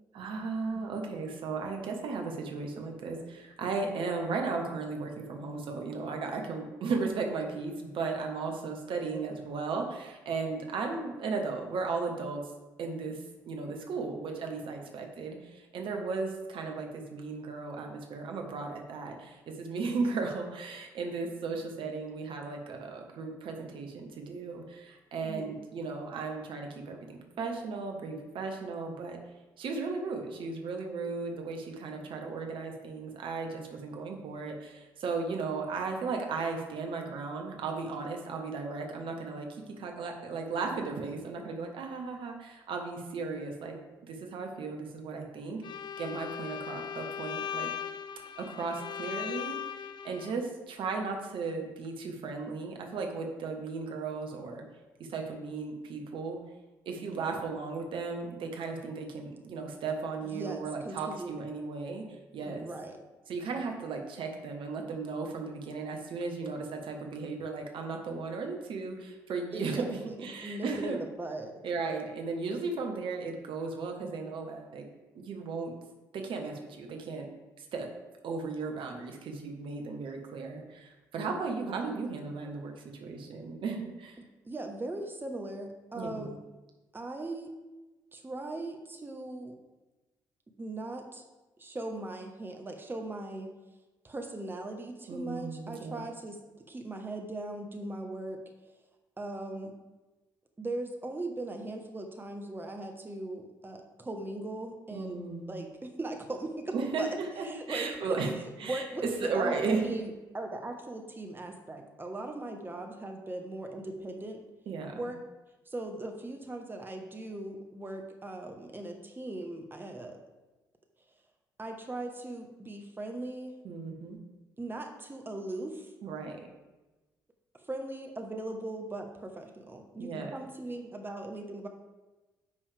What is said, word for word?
Ah, okay, so I guess I have a situation with this. I am right now I'm currently working from home, so you know, I got I can respect my peace, but I'm also studying as well. And I'm an adult. We're all adults in this, you know, this school, which at least I expected. And there was kind of like this mean girl atmosphere. I'm abroad at that. It's this mean girl in this social setting. We have like a group presentation to do. And, you know, I'm trying to keep everything professional, pretty professional, but she was really rude. She was really rude. The way she kind of tried to organize things, I just wasn't going for it. So, you know, I feel like I stand my ground. I'll be honest. I'll be direct. I'm not gonna like kiki kaka la- like laugh in their face. I'm not gonna be like ah ha ha ha. I'll be serious. Like this is how I feel. This is what I think. Get my point across. A point like across clearly. And just try not to be too friendly. I feel like with the mean girls or these type of mean people, if you laugh along with them, they kind of think they can, you know, step on you or Yes, like talk to you continue. anyway. Yes. Right. So you kind of have to like check them and let them know from the beginning. As soon as you notice that type of behavior, like I'm not the one or the two for you. Nip it in the bud. You're right. And then usually from there it goes well because they know that like you won't, they can't mess with you. They can't step over your boundaries because you made them very clear. But how about you? How do you handle that in the work situation? Yeah, very similar. Yeah. Um, I try to not show my hand, like show my personality too much. Mm, I yeah. try to s- keep my head down, do my work. Um, there's only been a handful of times where I had to uh, commingle and Mm. like not commingle, but like Like, work with it's our right. team or the actual team aspect. A lot of my jobs have been more independent Yeah. work. So the few times that I do work um, in a team, I, uh, I try to be friendly, Hmm. not too aloof, Right. friendly, available, but professional. You can Yeah. come to me about anything about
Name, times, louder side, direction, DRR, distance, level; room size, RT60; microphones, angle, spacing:
voice 1, 0.1-12.5 12.8-13.2 13.5-29.2 29.6-45.6 46.0-47.7 48.4-49.5 50.0-54.6 55.0-56.4 56.8-62.7 63.3-71.0 71.6-74.9 75.1-75.7 76.1-77.3 77.6-77.9 78.2-84.2 85.9-86.3 95.1-96.0 104.9-105.5 106.7-108.3 108.6-110.0 114.7-115.1 123.6-124.2 126.0-126.4 130.0-130.3, right 4 dB, 55° right, 2 dB, 1.3 m, -35 dB
voice 2, 25.2-25.6 60.2-61.4 62.4-63.0 69.5-70.1 70.4-71.5 84.2-86.4 86.9-87.5 88.1-89.5 90.6-91.2 91.6-93.5 94.0-96.4 96.7-98.4 99.2-99.7 100.6-105.2 105.5-107.1 107.4-107.9 108.6-109.6 109.8-114.4 114.9-115.2 115.7-120.2 121.6-123.6 124.6-125.9 127.5-131.7, right 2 dB, 20° right, 3 dB, 1.3 m, -39 dB
Bowed string instrument, 45.6-50.3, left 8 dB, 50° left, 0.5 m, -38 dB
9.6 x 5.4 x 3.5 m, 1.1 s
figure-of-eight pair, 45°, 10 cm